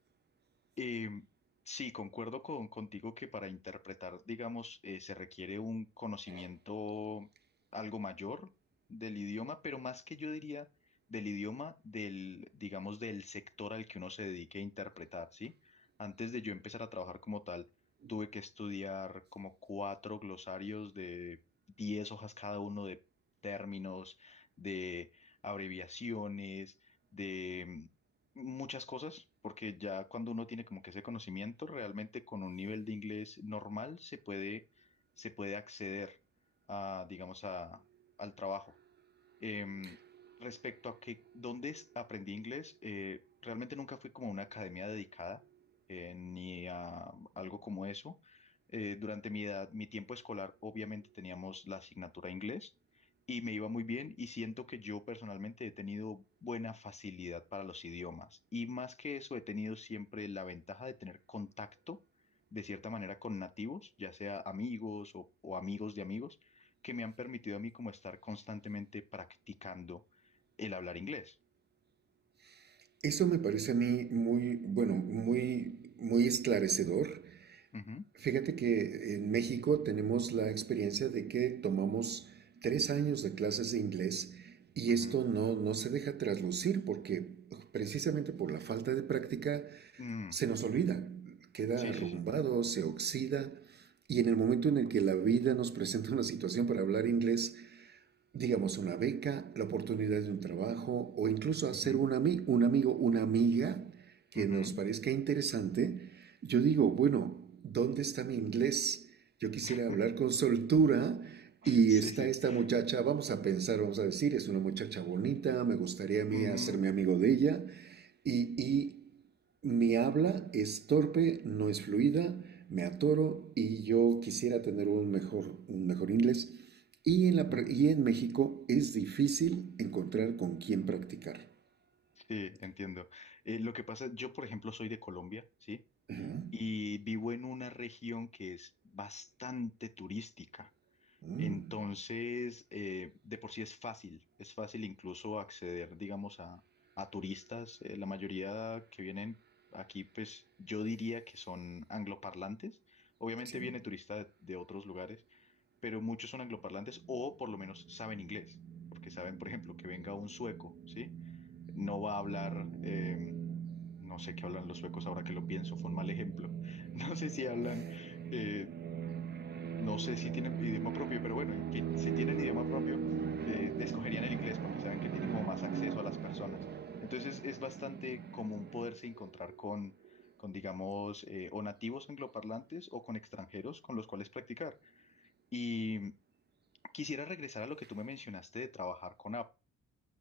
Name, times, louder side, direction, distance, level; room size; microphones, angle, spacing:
voice 1, 0.8-1.2 1.7-7.3 7.7-8.5 8.9-10.7 11.1-17.6 18.1-21.4 21.8-23.0 23.4-27.9 28.4-34.9 35.2-36.2 36.7-37.8 38.2-38.7 39.4-40.0 40.4-45.4 45.9-52.7 53.3-62.0 62.5-70.0 70.6-71.4 77.7-78.1 84.9-85.2 90.0-90.4 91.8-92.2 101.7-102.1 104.3-104.8 109.6-110.0 111.6-112.7 116.3-116.9 127.5-127.7 132.3-135.8 136.2-140.7 141.0-146.6 147.0-149.3 149.7-155.5 155.8-158.6 159.0-161.4 161.7-163.4 164.0-168.7 169.6-173.0 173.5-176.6 177.0-186.1 186.9-189.5, left 4 dB, 25° left, 0.5 m, -42 dB
voice 2, 73.0-77.6 78.2-89.9 90.3-98.0 98.3-109.2 109.4-119.1 119.6-131.5 136.1-136.5 141.2-141.8 158.7-160.1 161.0-177.6 177.9-178.8, right 7 dB, 35° right, 0.4 m, -33 dB
6.3 x 5.9 x 2.5 m
cardioid pair, 90°, 30 cm